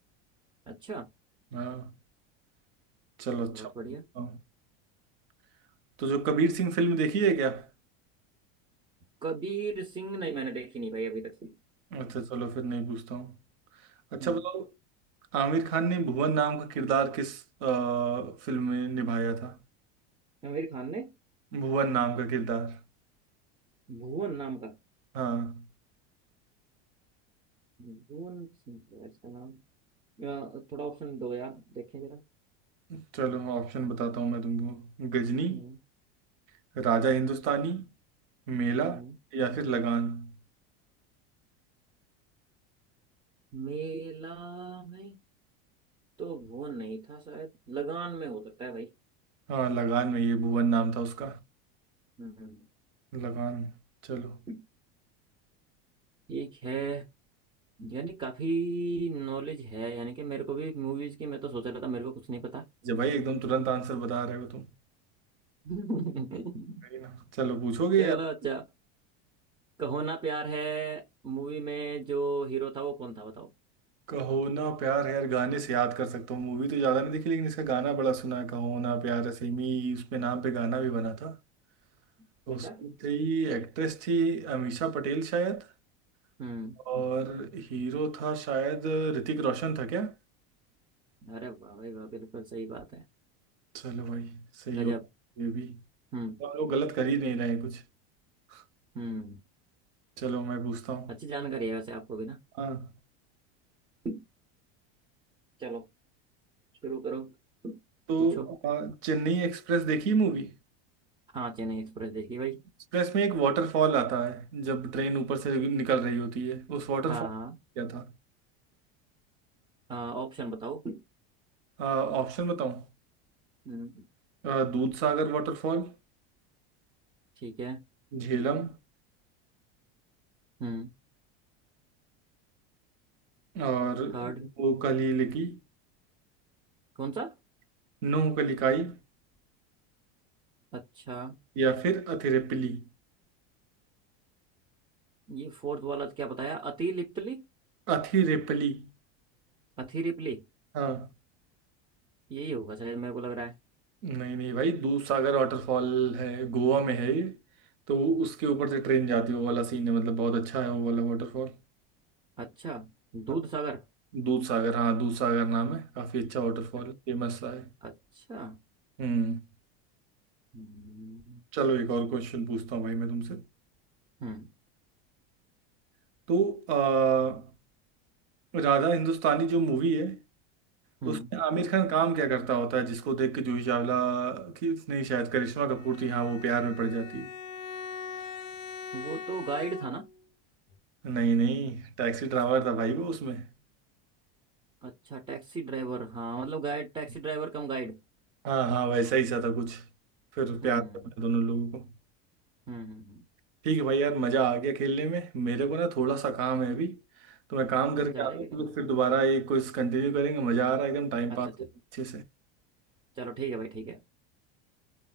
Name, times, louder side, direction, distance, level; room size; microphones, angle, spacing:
voice 1, 0.7-1.1 3.4-4.1 9.2-11.6 12.1-12.2 14.2-14.4 20.4-21.1 23.9-24.8 27.8-29.6 30.2-32.2 35.5-35.8 38.8-39.2 43.5-45.2 46.2-48.9 52.2-52.7 54.5-54.7 56.3-57.1 57.8-62.7 65.6-66.9 68.0-68.6 69.8-73.5 82.5-82.8 86.4-86.8 91.2-93.0 94.7-95.1 96.1-96.4 98.9-99.4 101.1-102.4 104.0-104.3 105.6-105.9 106.8-107.3 107.6-107.8 108.2-108.5 111.3-112.6 117.1-117.6 119.9-121.0 123.7-124.0 127.4-127.8 130.6-130.9 134.1-134.4 137.0-137.3 140.7-141.4 145.3-147.4 149.8-150.4 152.3-153.5 162.4-163.8 166.7-166.8 167.8-168.6 170.5-171.4 174.2-174.5 181.0-181.3 188.9-190.1 194.8-198.0 200.6-201.1 202.7-203.2 208.1-208.7 211.3-211.7 213.1-214.0, right 4 dB, 15° right, 0.4 m, -36 dB
voice 2, 1.5-1.9 3.2-3.7 4.2-4.4 6.0-7.7 11.9-13.4 14.1-14.7 15.3-19.6 21.5-22.8 25.1-25.5 32.9-35.6 36.8-37.9 38.5-39.0 39.3-40.3 49.5-51.4 53.1-53.7 54.0-54.4 62.8-64.7 66.9-68.2 74.1-81.4 82.5-85.7 86.9-90.1 93.7-94.9 95.4-95.8 96.4-97.8 98.5-98.6 100.2-101.1 102.6-102.9 108.1-110.5 112.9-117.3 117.8-118.0 121.8-122.8 124.4-125.9 128.1-128.7 133.5-134.3 134.6-135.6 138.0-138.9 141.6-142.8 147.9-148.9 150.7-151.1 154.0-157.4 157.9-161.6 164.1-167.7 169.0-169.4 171.5-173.4 176.3-177.5 178.5-180.2 181.0-187.3 191.0-193.5 198.4-199.8 200.3-200.8 201.2-201.9 203.6-207.0 207.3-211.5 211.9-212.2, right 5 dB, 65° right, 0.7 m, -28 dB
Bowed string instrument, 185.7-190.2, left 6 dB, 40° left, 0.5 m, -41 dB
3.6 x 2.2 x 2.3 m
supercardioid pair, 140°, 32 cm